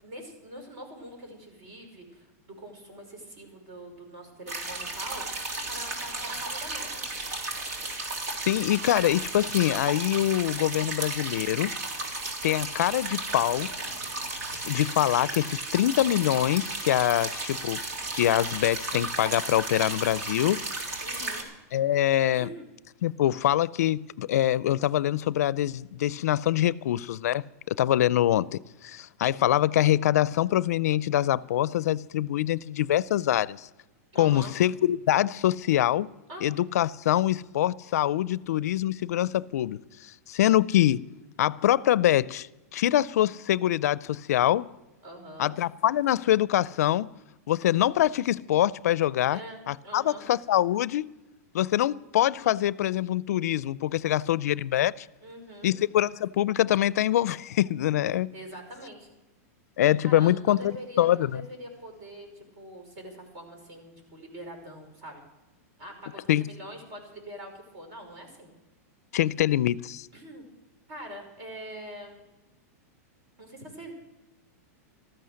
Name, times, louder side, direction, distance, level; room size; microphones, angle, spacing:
voice 1, 0.0-7.0 21.0-21.5 22.3-22.7 34.1-34.6 36.3-36.4 45.0-45.6 49.3-50.2 55.2-55.8 58.3-59.1 60.1-65.2 65.8-68.5 70.1-70.4 70.9-72.2 73.4-73.9, right 1 dB, 45° right, 5.5 m, -43 dB
sound 1, 4.5-21.4, right 2 dB, 75° right, 3.5 m, -34 dB
voice 2, 8.5-11.7 12.4-13.7 14.6-17.8 18.1-20.7 21.7-22.5 23.0-33.7 34.2-36.1 36.4-41.1 41.4-44.7 45.4-47.1 47.5-49.4 49.7-51.1 51.5-55.1 55.6-58.3 59.8-61.4 66.3-66.4 69.1-70.1, left 12 dB, 75° left, 0.4 m, -24 dB
14.0 x 13.5 x 6.4 m
supercardioid pair, 145°, 8 cm